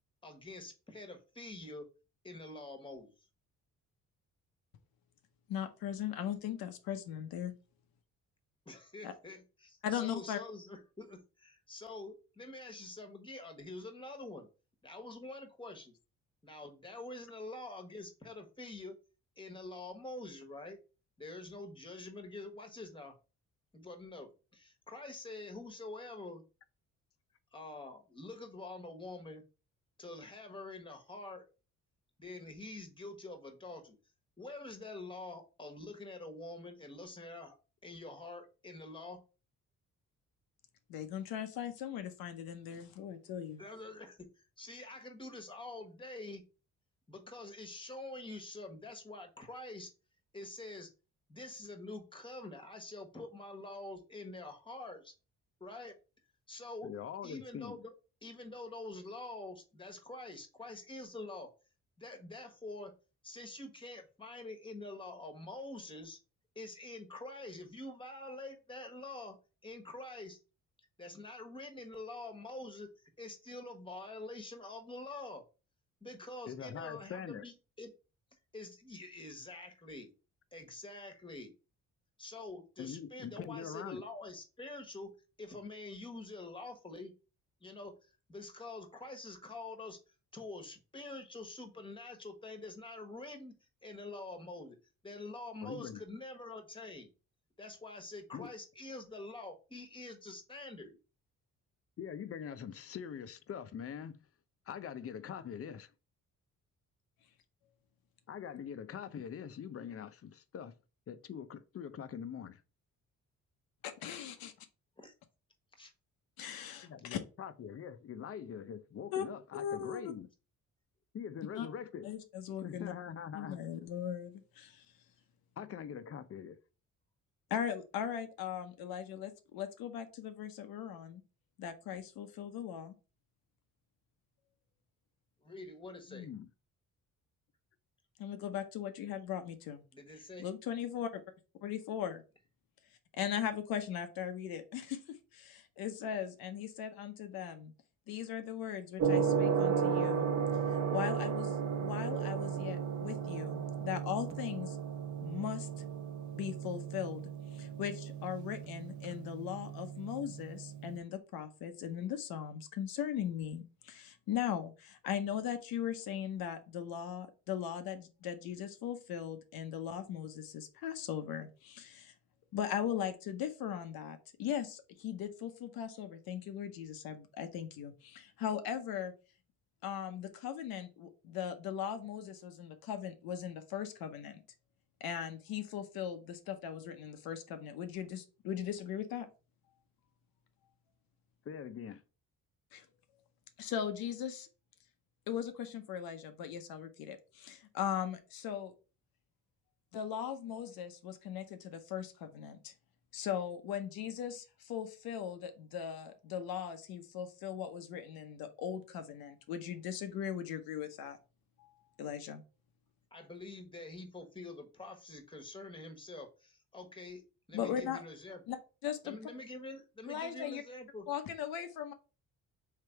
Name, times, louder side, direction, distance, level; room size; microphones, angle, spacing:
voice 1, 0.2-1.9 2.2-3.1 8.7-14.5 14.8-15.9 16.4-19.0 19.4-20.8 21.2-23.1 23.7-26.4 27.5-29.4 30.0-31.4 32.2-33.9 34.4-37.5 37.8-39.2 43.6-46.4 47.1-49.9 50.3-50.9 51.3-55.1 55.6-55.9 56.5-56.9 57.2-57.9 58.2-61.5 62.0-62.9 63.2-66.2 66.5-69.3 69.6-70.4 71.0-72.9 73.2-75.4 76.0-77.9 78.5-80.1 80.5-81.5 82.2-85.1 85.4-87.1 87.6-90.0 90.3-93.5 93.8-94.8 95.0-97.1 97.6-101.0 115.0-115.1 115.8-115.9 135.4-136.3 139.9-140.5 213.1-217.2 217.5-218.4 219.0-221.1, left 2 dB, 15° left, 1.2 m, -46 dB
voice 2, 5.5-7.5 9.0-9.1 9.8-10.4 40.9-43.6 113.8-114.5 116.4-117.2 119.1-119.3 119.5-120.1 121.5-121.7 122.0-122.9 123.3-124.8 127.5-131.2 131.6-132.9 138.2-139.8 140.4-141.2 141.6-142.2 143.1-147.7 148.1-150.3 150.9-154.8 155.2-155.8 156.3-172.1 172.5-179.1 179.8-184.4 185.0-189.3 192.7-192.9 193.6-194.5 195.3-198.7 199.9-202.7 203.1-211.2 211.6-211.7 212.0-212.4 217.5-218.0 218.5-218.6 218.8-219.1 220.0-220.6 221.1-221.9, left 9 dB, 85° left, 0.7 m, -39 dB
voice 3, 56.8-57.8 76.5-77.4 82.8-84.0 95.6-96.0 98.3-98.5 102.0-104.2 104.7-105.9 108.3-110.7 111.1-112.6 116.8-120.3 121.1-122.1 122.6-123.6 125.6-126.6 136.1-136.5 191.5-192.0, left 8 dB, 40° left, 0.6 m, -43 dB
Gong, 149.0-161.0, right 7 dB, 55° right, 0.7 m, -35 dB
3.3 x 3.3 x 4.4 m
cardioid pair, 70°, 35 cm